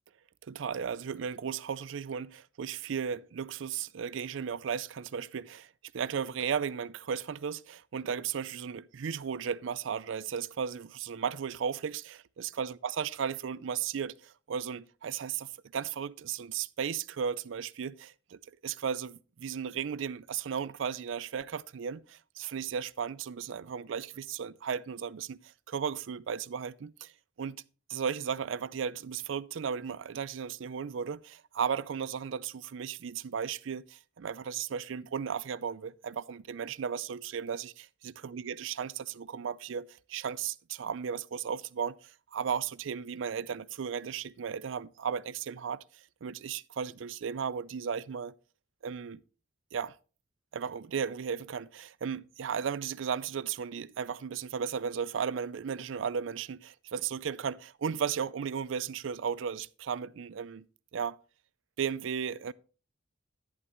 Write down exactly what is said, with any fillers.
Total, ja. Also, ich würde mir 'n großes Haus natürlich holen, wo ich viel Luxus äh, Gegenstände mir auch leisten kann. Zum Beispiel, ich bin aktuell auf Reha wegen meinem Kreuzbandriss und da gibt's zum Beispiel so 'ne Hydrojet-Massage. Da ist da ist quasi so 'ne Matte, wo du dich rauflegst. Da ist quasi so 'n Wasserstrahl, der von unten massiert. Oder so 'n es heißt auf ganz verrückt ist so 'n Space Curl zum Beispiel. Das ist quasi so wie so 'n Ring, mit dem Astronauten quasi in der Schwerkraft trainieren. Das finde ich sehr spannend, so 'n bisschen einfach um Gleichgewicht zu halten und so ein bisschen Körpergefühl beizubehalten. Und solche Sachen einfach, die halt so 'n bisschen verrückt sind, aber die man im Alltag sich sonst nie holen würde. Aber da kommen noch Sachen dazu für mich, wie zum Beispiel, ähm, einfach, dass ich zum Beispiel 'n Brunnen in Afrika bauen will, einfach um den Menschen da was zurückzugeben, dass ich diese privilegierte Chance dazu bekommen habe, hier die Chance zu haben, mir was Großes aufzubauen. Aber auch so Themen wie meine Eltern früh in Rente schicken. Meine Eltern haben arbeiten extrem hart, damit ich quasi 'n glückliches Leben habe und die, sage ich mal, ähm, ja, einfach um der irgendwie helfen kann. Ähm, ja, also einfach diese Gesamtsituation, die einfach 'n bisschen verbessert werden soll für alle meine Mitmenschen und alle Menschen, die ich was zurückgeben kann. Und was ich auch unbedingt holen will, ist 'n schönes Auto. Also, ich plane mit 'n, ähm, ja, BMW, äh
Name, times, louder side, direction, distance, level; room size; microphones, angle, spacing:
voice 1, 0.5-27.1 27.4-27.6 27.9-48.3 48.8-49.2 49.7-49.9 50.5-60.7 60.9-61.2 61.8-62.5, right 7 dB, 70° right, 0.4 m, -35 dB
11.0 x 10.5 x 3.0 m
head